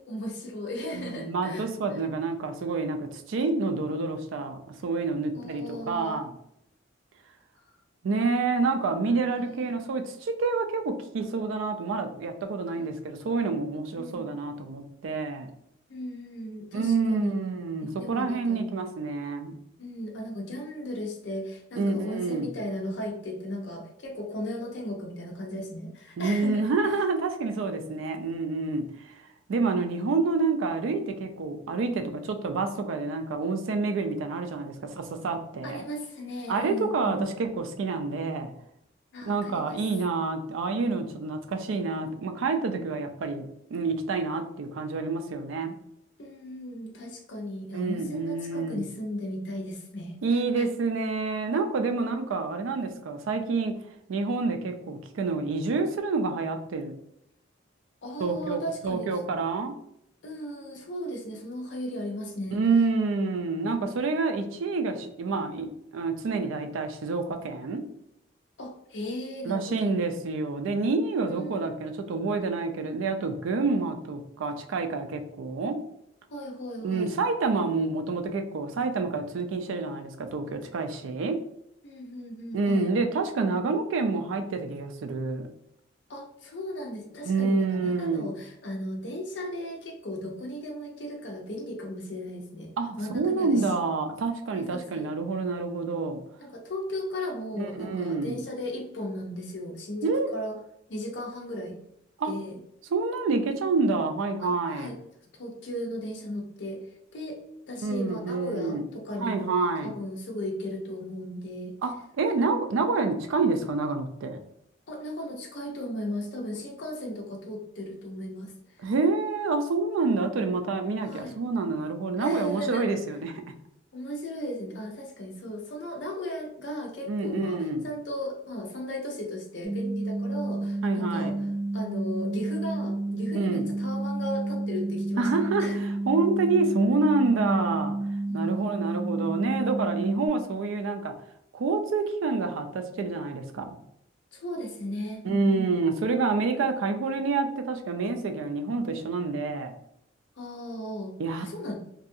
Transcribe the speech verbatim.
面白い。マットスパってなんか、なんかすごいなんか土のドロドロした、そういうの塗ったりとおー、か、ねえ、なんかミネラル系の、そういう土系は結構効きそうだなと、まだやったことないんですけど、そういうのも面白そうだなと思って、うん、う確かに。ーん、そこら辺でもなんか、に行きますね。うん、あ、なんかギャンブルして、なんかうん温泉みたいうん。なの入ってって、なんか結構この世の天国みたいな感じですね。うん、確かにそうですね。うんうん。でもあの日本のなんか歩いて結構歩いてとかちょっとバスとかでなんか温泉巡りみたいなのあるじゃないですか、さささって。ありますね。うあれとか私ん。結構好きなんで、あ、わなんかりまかいいす。なーって、ああいうのちょっと懐かしいなーって、まあ、帰った時はやっぱり、うん、行きたいなっていう感じはありますよね。うん、確かに。いや、うん温泉の近くに住うん。んでみたいですね。いいですね。なんかでもなんかあれなんですか、最近日本で結構聞くのが移住するのが流行ってる。東ああ、京、確かに。東京から。うん、そうですね。その流行りありますうーね。ん、なんかそれがいちいがし、まあ、いあ常に大体静岡県あ、へえ、ならしいんるほど。ですよ。で、にいはどこだっけな、ちょっと覚えてないけど、で、あと群馬とか近いから結構。はいはいうん、はい。埼玉ももともと結構、埼玉から通勤してるじゃないですか、東京近いし。うんうんうん、うん、はい。で、確か長野県も入ってた気がする。あ、そうなんです。うー確かになんか長野、ん。あの、電車で結構どこにでも行けるから便利かもしれないですね。あ、真ん中そうなんにあるし。だ。確かにそう確かになるそう。ほど、なるほど。なんか東京からうんもなんか電車うん。で一本なんですよ。新宿からにじかんはんぐらいあ、で、そんなんでいけちゃうんだ。はいあ、はい。はい。特急の電車乗って、で、私、まあ、うん名古屋うん。とかにはいも多はい。分すぐ行けると思うんで、あ、え、な、なんか、名古屋に近いんですか、長野って。あ、長野近いと思います。多分新幹線とか通ってると思います。へえ、あ、そうなんだ。後でまた見なきゃ。はい。そうなんだ。なるほど。名古屋面白いですよね。面白いですね。あ、確かにそう。その名古屋がう結構、まあ、ちゃんんと、まあ、三大都市として便利だから、うん。はいなんか、はい。あの、岐阜が、岐阜うにめっちゃタワマん。ンが建ってるって聞きました。本当にそうなんだ。うなるほど、なるん。ほどね。だから日本はそういうなんか交通機関が発達してるじゃないですか。そうですうね。ーん、それがアメリカ、カリフォルニアって確か面積が日本と一緒なんで、ああ、やっそうなん。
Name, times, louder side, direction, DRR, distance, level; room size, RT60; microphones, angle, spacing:
voice 1, 0.0-1.7 5.3-6.2 9.5-9.7 12.7-12.9 13.9-14.3 15.9-17.5 17.8-18.7 19.8-27.0 35.6-37.3 39.1-39.8 46.2-50.7 58.0-59.1 60.2-62.6 68.6-70.0 71.3-71.8 76.3-77.1 81.8-82.9 86.1-92.7 93.0-93.7 94.6-95.1 96.4-100.6 100.9-101.8 102.2-102.5 104.4-105.0 105.3-106.8 107.1-107.4 107.7-109.5 109.8-111.7 114.9-118.5 118.8-118.9 121.0-121.3 122.2-122.9 123.9-131.5 131.7-135.3 135.6-135.8 138.3-138.8 144.3-145.7 150.4-151.1 151.4-151.8, equal, 65° left, 2 dB, 0.6 m, -36 dB
voice 2, 0.9-6.3 8.0-15.5 16.7-19.5 21.8-22.5 26.2-28.8 29.5-35.9 36.5-38.5 39.3-43.5 43.7-45.7 47.7-48.8 50.2-53.7 54.1-56.9 58.2-59.7 62.5-67.8 69.5-75.8 76.8-81.4 82.5-85.5 87.2-88.3 92.8-96.2 97.6-98.4 100.0-100.3 102.2-102.3 102.9-104.9 107.8-108.8 109.2-109.9 111.8-114.4 118.8-123.4 127.1-127.9 130.8-131.4 133.3-133.6 135.2-137.9 138.3-141.1 141.5-143.8 145.2-149.7 151.2-151.5, right 3 dB, 90° right, 7 dB, 0.4 m, -28 dB
sound 1, 129.6-140.3, right 2 dB, 10° right, 0.8 m, -30 dB
2.6 x 2.3 x 2.6 m, 0.76 s
head